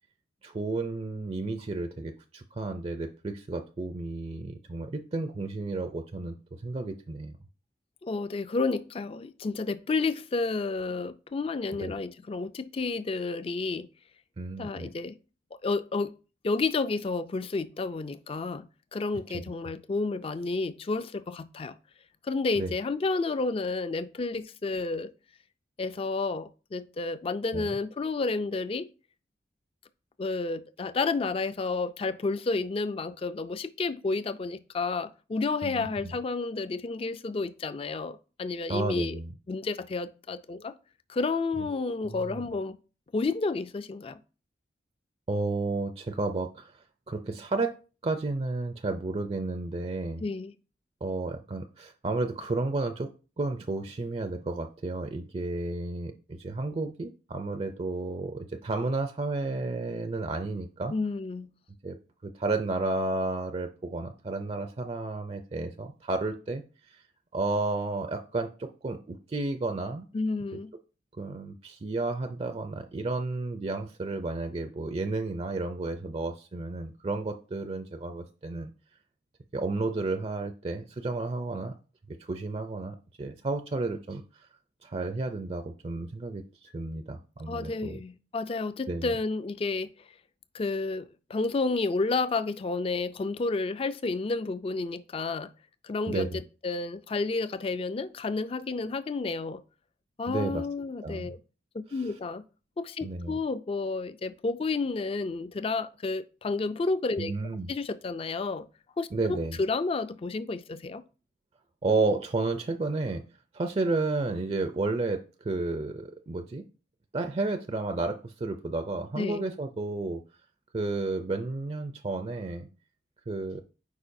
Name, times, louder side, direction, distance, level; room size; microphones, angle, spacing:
voice 1, 0.4-6.4 6.6-7.3 11.8-11.9 14.4-14.9 19.3-19.4 22.6-22.7 27.5-27.7 35.6-36.2 38.7-39.3 42.1-42.3 45.3-47.7 48.0-50.2 51.0-53.1 53.4-60.9 61.8-62.0 62.2-66.6 66.9-67.0 67.3-70.1 71.2-78.7 79.5-81.7 82.1-84.2 84.8-88.0 88.9-89.1 96.1-96.4 100.3-100.6 101.0-101.3 103.0-103.4 107.2-107.7 109.1-109.6 111.8-113.2 113.5-116.6 117.1-120.2 120.7-122.7 123.3-123.6, right 3 dB, 35° right, 0.4 m, -32 dB
voice 2, 8.0-13.9 14.6-15.2 15.6-16.1 16.4-21.8 22.2-25.1 25.8-28.9 30.2-39.2 39.5-40.7 41.1-42.8 43.1-44.2 50.2-50.5 60.9-61.5 70.1-70.7 87.5-89.9 90.5-95.5 95.8-99.6 100.2-101.4 101.7-102.4 102.8-107.3 107.7-108.7 109.0-111.0 119.2-119.4, left 3 dB, 30° left, 0.3 m, -31 dB
8.3 x 4.9 x 2.6 m
head